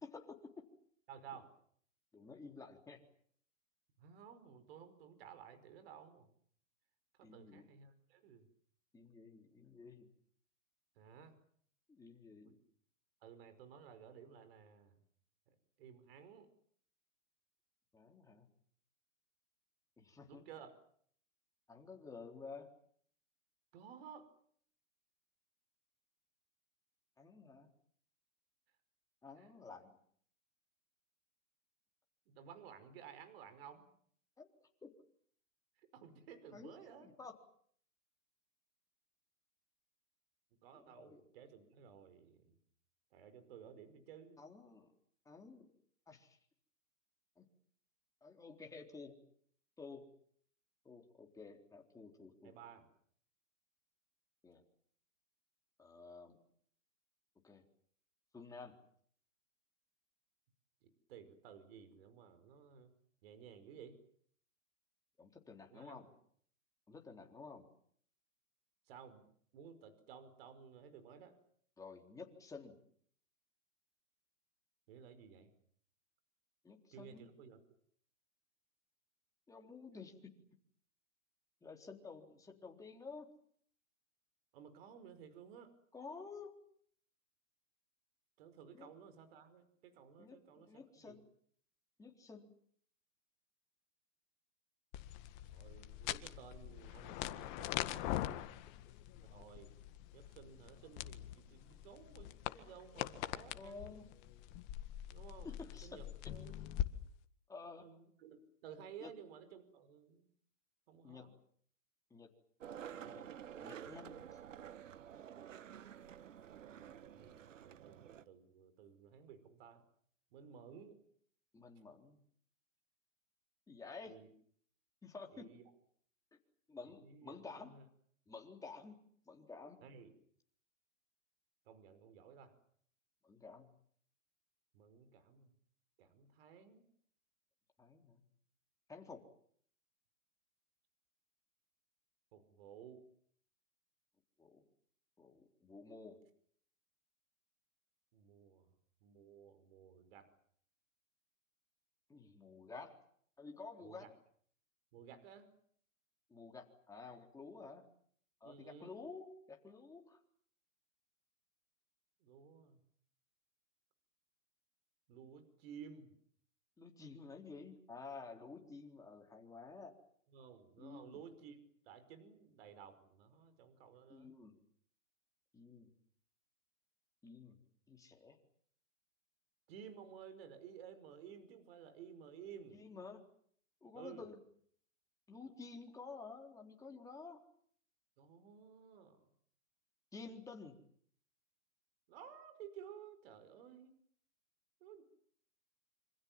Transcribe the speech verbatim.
Sao, sao? Đừng nói im lặng nghe. Hông, tôi hông tôi hổng trả lại từ đó đâu, có Im từ khác gì? hay hơn chứ. Im gì, im gì? Hả? Im gì? Từ này tôi nói là gỡ điểm lại nè, im ắng. Ắng hả? Đúng chưa? Ắng có g hông ta? Có. Ắng hả? Ắng lặng. Người ta vắng lặng chứ ai ắng lặng ông. Ông chế từ Ắng mới á. Hông có đâu, chế từ mới rồi. Trời ơi, cho tôi gỡ điểm đi chứ. Ắng, ắng, ắng, ắng, ắng, ô kê, thua, thua, thua, ô kê, đã thua, thua, thua. hai ba. Yeah. Ờ, ô kê. Phương Nam. Chị tìm cái từ gì nữa mà nó nhẹ nhàng dữ vậy? Ông thích từ nặng, đúng hông? Nam. Ông thích từ nặng, đúng hông? Sao? Muốn t cho ông cho ông thấy từ mới đó. Rồi, nhất sinh. Nghĩa là cái gì vậy? Nhất Chưa nghe sinh. chữ đó bao giờ. Ông muốn thì là sinh đầu sinh đầu tiên đó. Ờ, mà có hông nữa thiệt luôn á? Có. Thường thường cái câu nó là sao ta? Cái câu nó Nhất cái câu nó sẽ nhất sinh, nhất sinh. Rồi, nghĩ cái tên rồi, nhất sinh hả? Sinh thì thì trốn rồi, chứ đâu mà có. Ờ. Đúng hông? Sinh nhật. Ờ. Từ từ hay á, Nhật. nhưng mà nói chung là không có Nhật. hợp. Nhật. Nhật năm. Từ từ Hán Việt không ta? Minh Mẫn. Minh Mẫn. Gì vậy? Thì Mẫn mẫn cảm, mẫn cảm, mẫn cảm. Hay. Công nhận ông giỏi ta. Mẫn cảm. Mẫn cảm, cảm thán. Thán hả? Thán phục. Phục vụ. Vụ, vụ, vụ mùa. Mùa, mùa, mùa gặt. Cái gì mùa gặt? Làm gì có mùa Mùa gặt? gặt. Mùa gặt á. Mùa gặt, à, gặt lúa hả? Ờ, thì gặt Ừm. lúa, gặt lúa. Lúa. Lúa chim. Lúa chim là cái gì? À, lúa chim, ờ, hay quá. Đúng hông? Đúng hông? Chim. Lúa chim đã chín đầy đồng, đó, trong câu đó đó. Chim. Chim. Chim, chia sẻ. Chim ông ơi, này là i e m im chứ không phải là i m im. Chim hả? Ủa, có cái từ Ừ. lúa chim có hả? Làm gì có vụ đó? Có. Chim tinh. Đó, thấy chưa? Trời ơi! Đó.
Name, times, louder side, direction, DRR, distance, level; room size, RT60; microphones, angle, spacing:
voice 1, 0.0-0.6 2.1-3.0 7.2-7.7 8.9-10.1 11.9-12.6 17.9-18.5 20.0-20.4 21.7-22.7 27.2-27.7 29.2-30.0 34.4-34.5 34.8-34.9 36.5-37.3 40.7-41.2 44.4-44.9 45.3-45.7 46.1-46.4 47.4-47.5 48.2-49.2 49.8-50.1 50.8-52.5 54.4-54.6 55.8-56.4 57.4-57.6 58.3-58.8 65.2-66.1 66.9-67.7 71.8-72.8 76.6-77.3 79.5-80.3 81.6-83.3 85.9-86.5 88.7-88.9 90.2-91.3 92.0-92.5 103.5-104.1 105.4-106.3 107.5-107.9 109.0-109.1 111.0-111.3 112.1-112.3 113.0-113.2 113.6-114.4 121.5-122.2 123.7-124.2 125.0-125.5 126.7-127.7 128.3-129.0 129.3-129.8 133.2-133.7 137.8-138.2 138.9-139.3 144.4-144.7 145.2-146.2 152.1-153.0 153.4-154.1 156.3-157.8 158.4-160.2 166.8-170.0 170.8-171.2 174.1-174.6 175.5-175.9 177.2-177.6 177.9-178.4 182.7-183.2 183.8-184.4 185.3-187.4 190.1-190.8, left 4 dB, 10° left, 2 dB, 3.9 m, -52 dB
voice 2, 1.1-1.5 4.0-6.3 7.2-8.5 11.0-11.4 12.4-12.5 13.2-15.0 15.5-16.5 20.3-20.7 23.7-24.3 29.4-29.5 32.3-33.9 35.8-37.1 40.6-42.6 43.1-44.4 52.4-52.9 60.8-62.9 63.2-64.0 65.7-66.0 68.9-69.3 69.5-71.4 74.9-75.5 76.9-77.6 84.5-85.7 88.4-91.2 95.5-98.5 99.2-99.7 100.1-104.0 105.1-105.6 105.8-106.5 107.8-110.3 110.9-111.3 116.7-119.8 120.3-121.0 124.0-124.3 125.3-125.6 127.0-127.4 127.6-127.8 129.8-130.1 131.7-132.5 134.7-135.5 136.0-136.8 142.3-143.0 148.1-148.7 149.0-150.3 153.8-154.1 154.9-155.5 158.4-158.9 162.2-162.8 165.1-166.1 170.3-171.6 171.8-174.3 179.7-182.9 183.9-184.3 188.2-189.3 192.1-193.9 194.8-195.0, right 7 dB, 45° right, 10 dB, 5.4 m, -55 dB
sound 1, 94.9-106.9, left 13 dB, 35° left, 1.9 m, -43 dB
Skateboard, 112.6-118.2, right 9 dB, 70° right, 1.4 m, -51 dB
27.0 x 26.5 x 7.5 m, 0.62 s
hypercardioid pair, 130°, 40 cm